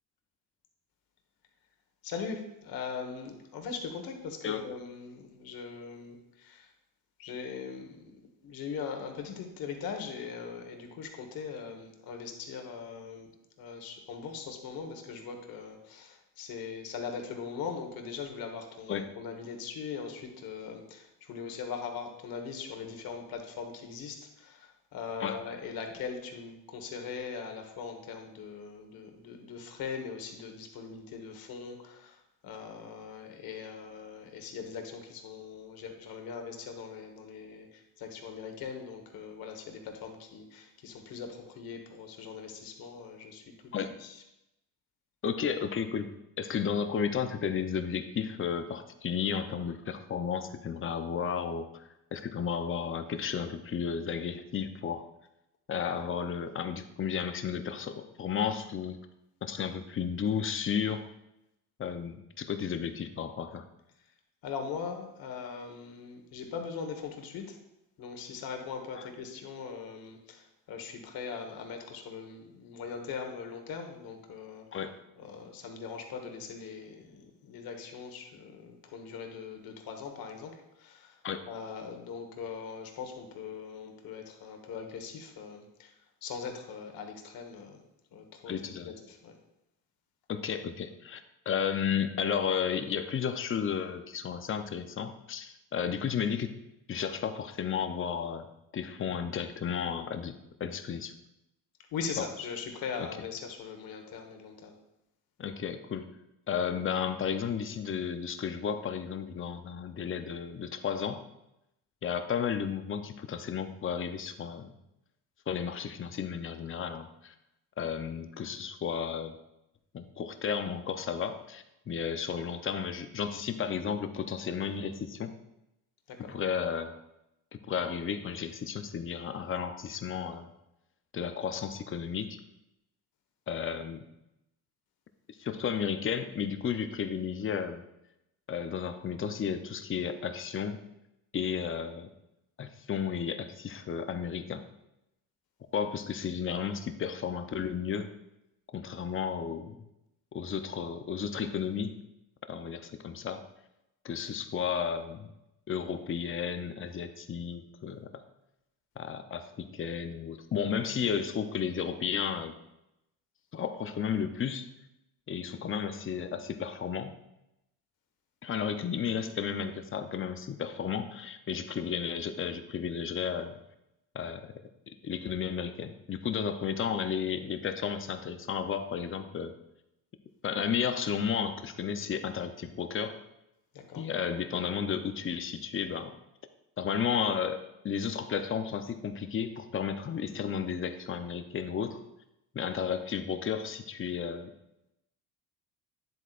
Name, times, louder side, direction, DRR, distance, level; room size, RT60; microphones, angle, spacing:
voice 1, 2.0-6.7 7.2-13.3 13.6-43.4 44.0-44.2 64.4-67.6 68.0-74.7 75.2-81.2 81.5-85.9 86.2-87.8 88.1-89.4 101.9-104.8 126.1-126.3 183.7-184.1, left 6 dB, 65° left, 4 dB, 1.5 m, -41 dB
voice 2, 45.2-46.1 46.4-51.8 52.1-55.0 55.7-59.0 59.4-61.1 61.8-63.6 68.9-69.1 74.7-74.9 81.2-81.4 88.5-88.9 90.3-91.2 91.5-96.5 96.9-98.5 98.7-101.1 102.2-102.3 103.0-103.1 105.4-106.1 106.5-111.2 112.0-114.7 115.5-117.3 117.8-119.3 119.9-125.3 126.3-126.9 127.5-130.5 131.1-132.4 133.5-134.0 135.4-137.8 138.5-140.8 141.3-142.1 142.6-144.6 145.7-148.1 148.7-149.8 150.3-151.9 152.5-153.4 154.0-155.3 155.7-158.2 159.0-162.5 163.5-164.7 165.3-167.1 168.4-173.6 174.1-174.5 174.9-179.5 180.4-183.1 184.0-186.1 186.8-192.0 192.5-194.5, left 7 dB, 35° left, 9 dB, 0.7 m, -33 dB
9.9 x 8.1 x 2.5 m, 0.88 s
cardioid pair, 100°, 38 cm